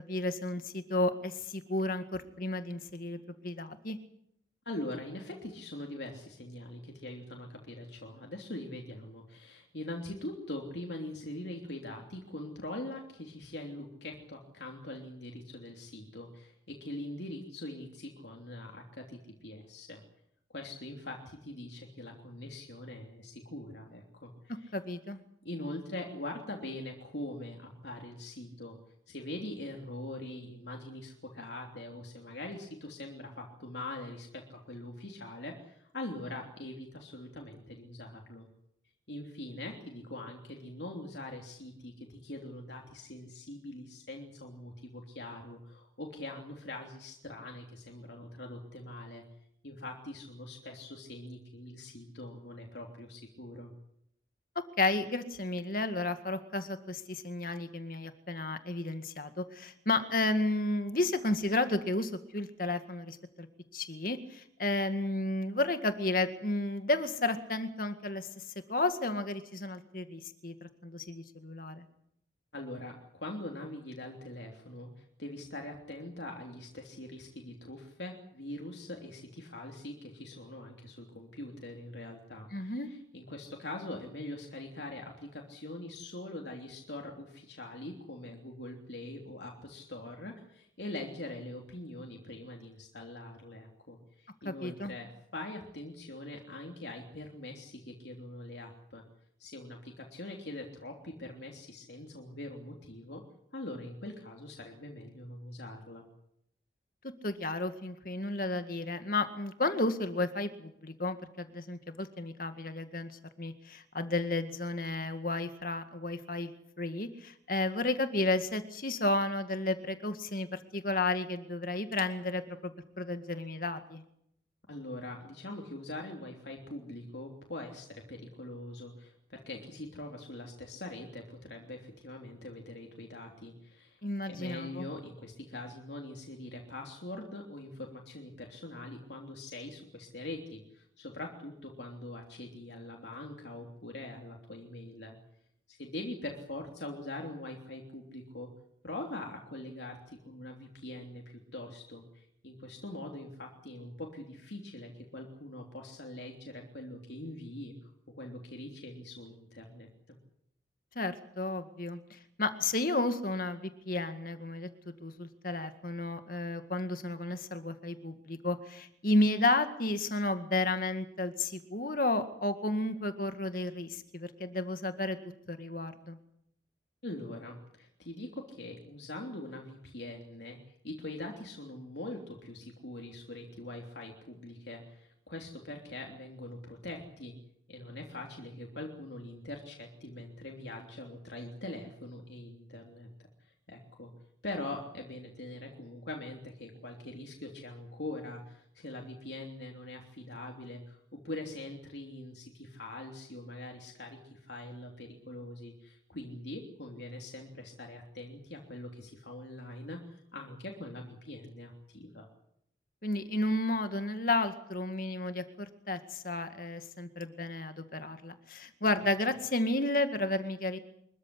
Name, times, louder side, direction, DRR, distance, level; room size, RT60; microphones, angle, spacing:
voice 1, 0.1-4.0 24.7-25.2 54.8-63.5 63.7-68.4 68.7-71.9 82.5-82.9 94.4-94.9 107.2-113.1 113.4-124.0 134.0-134.9 161.0-164.7 165.0-175.2 175.5-176.2 213.0-220.8, left 2 dB, 50° left, 9 dB, 2.0 m, -32 dB
voice 2, 4.6-20.0 20.5-24.7 25.4-28.8 29.1-38.5 39.1-49.2 49.6-53.7 72.5-99.0 99.4-103.2 103.5-106.0 124.7-145.1 145.7-148.5 148.8-157.8 158.1-160.2 177.0-180.6 180.8-187.4 187.7-193.1 193.4-194.1 194.4-212.3, left 1 dB, 75° left, 1 dB, 3.2 m, -43 dB
25.0 x 14.0 x 9.8 m, 0.74 s
head